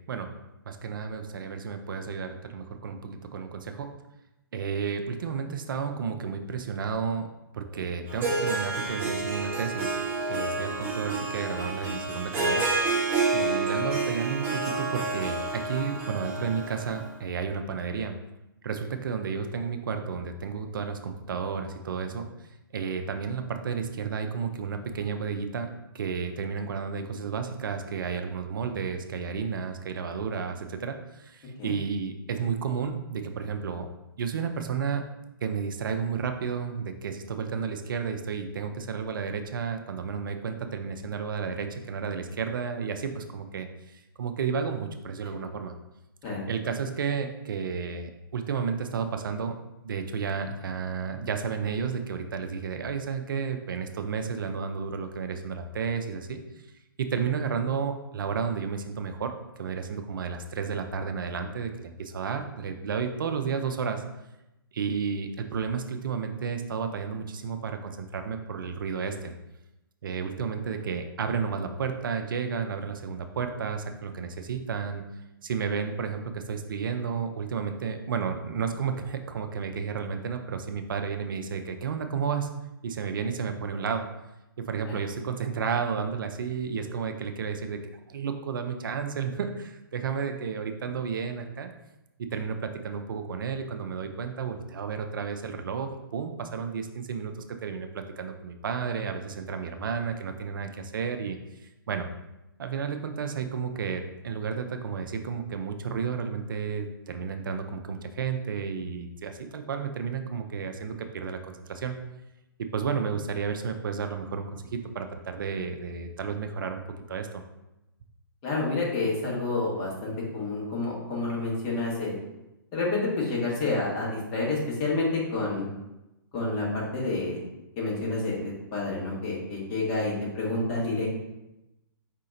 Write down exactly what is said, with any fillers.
Bueno, más que nada me gustaría ver si me puedes ayudar a lo mejor con un poquito con un consejo. Eh, últimamente he estado como que muy presionado porque tengo que terminar lo que vendría siendo una tesis. Eh, estoy a punto de ver si que graduarme de mi segunda carrera. Y la ando batallando un poquito porque aquí, bueno, dentro de mi casa eh, hay una panadería. Resulta que donde yo tengo mi cuarto, donde tengo todas las computadoras y todo eso, eh, también en la parte de la izquierda hay como que una pequeña bodeguita que terminan guardando ahí cosas básicas, que hay algunos moldes, que hay harinas, que hay lavaduras, etcétera. Ujú, Y es muy común de que, por ejemplo, yo soy una persona que me distraigo muy rápido, de que si estoy volteando a la izquierda y estoy, tengo que hacer algo a la derecha, cuando menos me doy cuenta terminé haciendo algo de la derecha que no era de la izquierda y así pues como que, como que divago mucho, por decirlo de alguna forma. El eh, caso es que, que últimamente ha estado pasando, de hecho ya, ya, ya saben ellos de que ahorita les dije, de, ay, ¿saben qué? En estos meses le ando dando duro lo que vendría siendo la tesis, así. Y termino agarrando la hora donde yo me siento mejor, que vendría siendo como de las tres de la tarde en adelante, de que le empiezo a dar, le, le doy todos los días dos horas. Y el problema es que últimamente he estado batallando muchísimo para concentrarme por el ruido este. Eh, últimamente de que abren nomás la puerta, llegan, abren la segunda puerta, sacan lo que necesitan. Si me ven, por ejemplo, que estoy escribiendo, últimamente, bueno, no es como que, como que me queje realmente, no, pero si mi padre viene y me dice que, ¿qué onda? ¿Cómo vas? Y se me viene y se me pone a un lado. Y por ejemplo, yo estoy concentrado, dándole así, y es como de que le quiero decir de que, ay, loco, dame chance, déjame de que ahorita ando bien acá. Y termino platicando un poco con él, y cuando me doy cuenta, volteo a ver otra vez el reloj, pum, pasaron diez quince minutos que terminé platicando con mi padre, a veces entra mi hermana, que no tiene nada que hacer, y bueno, al final de cuentas hay como que, en lugar de ta- como decir como que mucho ruido, realmente termina entrando como que mucha gente, y así tal cual me termina como que haciendo que pierda la concentración. Y pues bueno, me gustaría ver si me puedes dar a lo mejor un consejito para tratar de, de tal vez mejorar un poquito esto. claro, mira que es algo bastante común, como, como lo mencionas, el de repente pues llegarse a, a distraer, especialmente con, con la parte de que mencionas de, de tu padre, ¿no? Que, que llega y te pregunta directo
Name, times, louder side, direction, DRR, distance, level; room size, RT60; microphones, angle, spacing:
voice 1, 0.7-3.9 4.5-7.3 7.5-10.0 10.3-12.7 13.3-18.2 18.6-22.3 22.7-25.7 25.9-33.9 34.2-35.0 35.4-45.7 46.5-49.5 49.8-56.4 57.0-64.0 64.7-69.3 70.0-75.0 75.4-82.5 82.8-84.1 84.7-87.8 88.1-91.7 92.2-101.4 101.9-102.1 102.6-112.0 112.7-117.4, right 6 dB, 65° right, 6 dB, 0.5 m, -32 dB
Harp, 8.1-17.1, right 3 dB, 15° right, 1.2 m, -29 dB
voice 2, 118.4-122.1 122.7-125.6 126.3-127.4 127.8-131.2, left 3 dB, 35° left, -4 dB, 1.6 m, -29 dB
5.0 x 2.8 x 3.8 m, 0.94 s
figure-of-eight pair, 125°, 12 cm